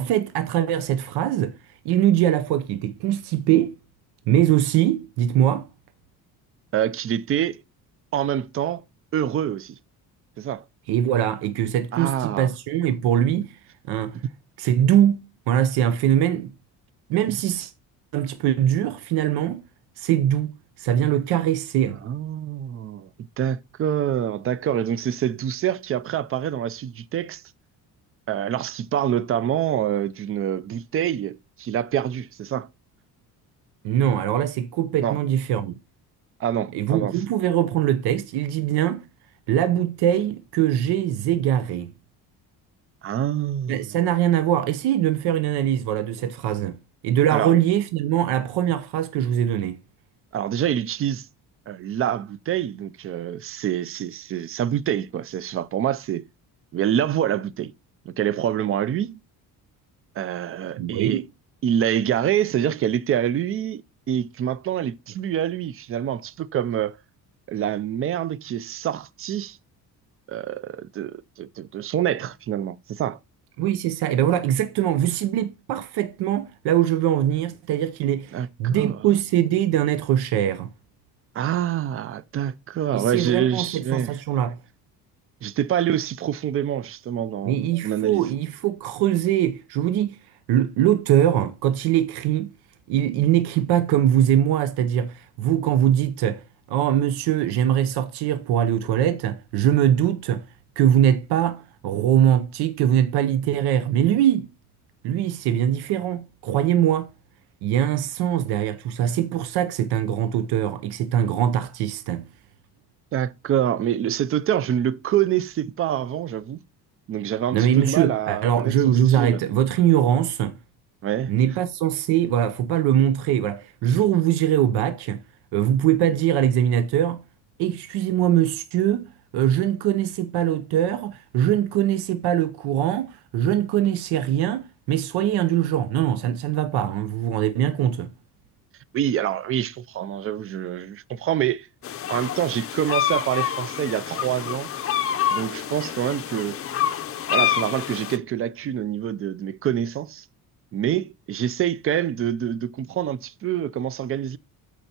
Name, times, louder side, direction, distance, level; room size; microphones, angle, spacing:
voice 1, 0.0-1.6 1.8-3.8 4.3-5.7 10.9-13.5 13.9-14.2 14.6-16.5 17.1-17.7 18.1-19.6 20.0-22.0 33.8-35.7 36.7-39.0 39.5-41.9 43.7-46.8 47.0-49.8 60.8-61.2 73.6-80.7 82.9-84.6 87.4-90.2 90.5-92.5 92.9-96.4 96.7-100.5 100.8-104.5 105.0-107.1 107.6-112.3 117.5-120.6 121.3-125.2 125.5-127.2 127.6-138.1, right 11 dB, 80° right, 0.7 m, -22 dB
voice 2, 6.7-7.6 8.1-8.8 9.1-9.7 10.4-10.6 11.9-12.5 17.3-17.4 22.0-23.1 23.4-27.4 28.3-32.7 35.0-35.2 36.4-37.1 43.0-44.0 47.3-47.5 50.3-51.3 51.7-56.2 56.7-57.7 58.1-59.2 60.2-61.2 61.6-67.0 67.5-69.6 70.3-73.2 78.3-79.0 81.3-84.2 85.4-87.6 87.8-88.2 113.1-116.6 117.1-118.7 119.2-119.4 121.0-121.3 138.9-141.7 142.1-144.7 145.3-146.6 147.3-150.2 150.7-154.4, right 10 dB, 35° right, 0.4 m, -26 dB
sound 1, 141.8-148.2, left 10 dB, 35° left, 0.6 m, -27 dB
13.5 x 4.5 x 2.8 m
cardioid pair, 135°, 38 cm